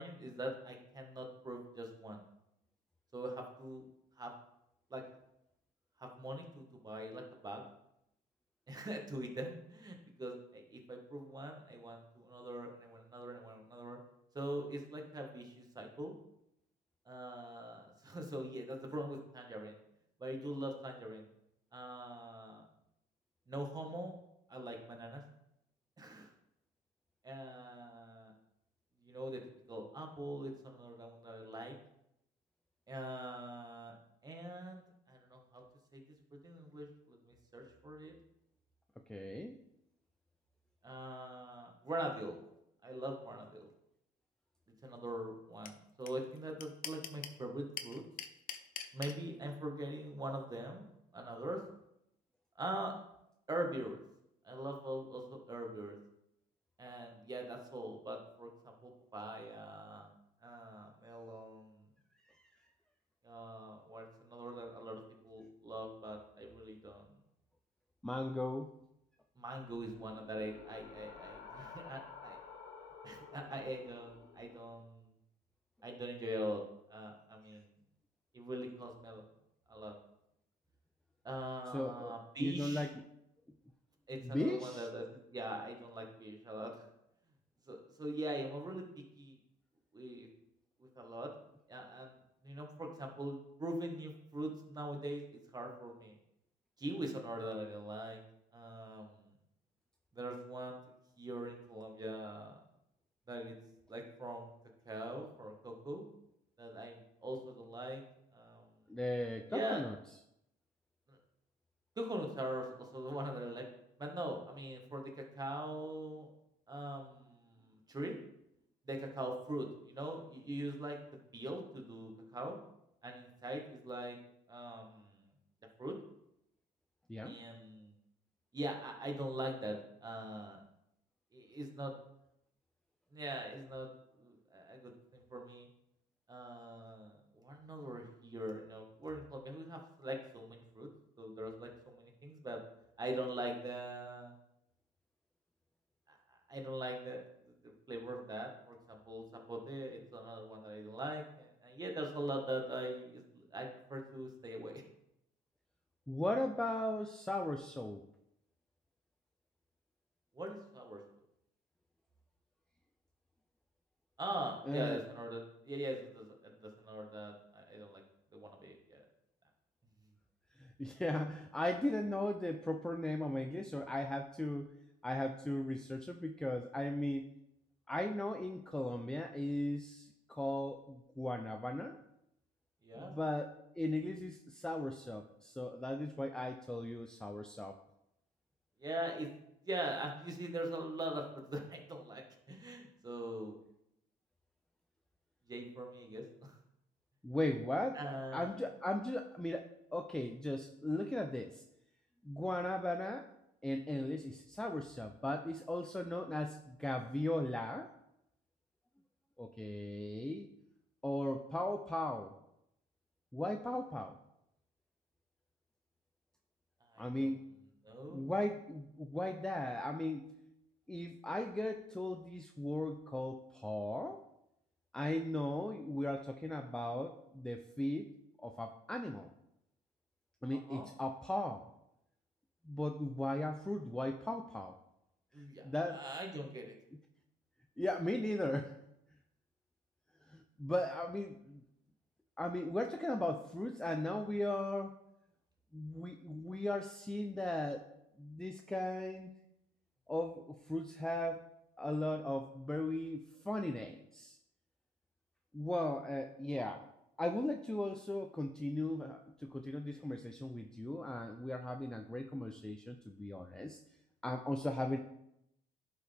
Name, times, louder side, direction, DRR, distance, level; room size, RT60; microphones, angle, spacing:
voice 1, 0.0-2.2 3.1-3.9 4.2-4.3 4.9-5.0 6.0-7.6 8.7-14.0 14.3-16.1 17.1-19.7 20.2-21.2 21.7-22.6 23.5-24.1 24.5-25.2 26.0-26.3 27.2-28.3 29.0-29.4 29.7-31.8 32.9-34.0 34.2-35.6 35.9-36.0 36.3-38.1 40.8-42.4 42.8-43.7 44.8-48.0 48.9-51.6 52.6-52.9 53.5-54.0 54.4-56.0 56.8-60.1 60.4-61.7 63.2-67.1 69.4-72.4 73.0-75.1 75.8-76.6 76.9-77.7 78.3-79.2 79.7-79.9 81.2-82.9 84.1-86.9 87.7-88.8 89.2-89.4 89.9-90.3 90.8-91.3 91.7-92.2 92.4-96.2 96.8-98.2 98.5-99.3 100.1-100.8 101.2-102.6 103.3-103.5 103.9-104.5 104.8-106.1 106.6-108.0 108.3-108.7 109.5-109.8 111.1-111.2 112.0-113.6 114.0-116.3 116.7-118.2 118.8-121.0 121.3-122.6 123.0-124.2 124.5-125.3 125.8-125.9 127.2-127.9 128.5-129.8 130.0-130.6 131.3-131.9 133.1-133.9 134.2-135.7 136.3-140.9 141.2-142.6 143.0-144.4 146.1-146.2 146.5-154.8 160.3-161.0 164.2-168.0 168.3-169.0 182.8-183.1 188.8-189.3 189.6-193.6 195.5-196.5 197.9-198.6 216.9-217.3 217.8-218.2 230.5-230.9 235.3-236.7, right 1 dB, 25° right, 3 dB, 1.5 m, -43 dB
voice 2, 39.1-39.6 68.0-68.7 81.7-82.1 82.4-82.9 84.2-84.9 108.9-110.0 127.1-127.4 156.1-158.0 164.6-165.0 170.6-174.7 175.0-177.2 177.9-182.0 183.0-187.8 197.2-198.0 198.3-201.6 202.2-203.3 203.6-207.9 209.4-210.5 211.0-212.3 213.3-214.2 217.0-217.4 218.1-220.4 220.9-224.2 224.9-228.1 228.4-229.3 230.4-231.7 232.6-234.8 235.6-236.0 237.8-238.7 240.3-241.6 242.4-245.0 245.7-247.8 248.2-249.3 250.1-254.4 255.5-256.9 257.2-263.8 264.2-265.0, left 1 dB, 5° left, 4 dB, 0.5 m, -38 dB
sound 1, 45.6-45.7 46.1-46.2 46.3-47.4 47.8-49.1, left 8 dB, 60° left, 0.8 m, -41 dB
sound 2, 69.6-74.7, left 5 dB, 85° left, 1.2 m, -53 dB
11.0 x 4.8 x 3.5 m, 0.79 s
cardioid pair, 110°, 17 cm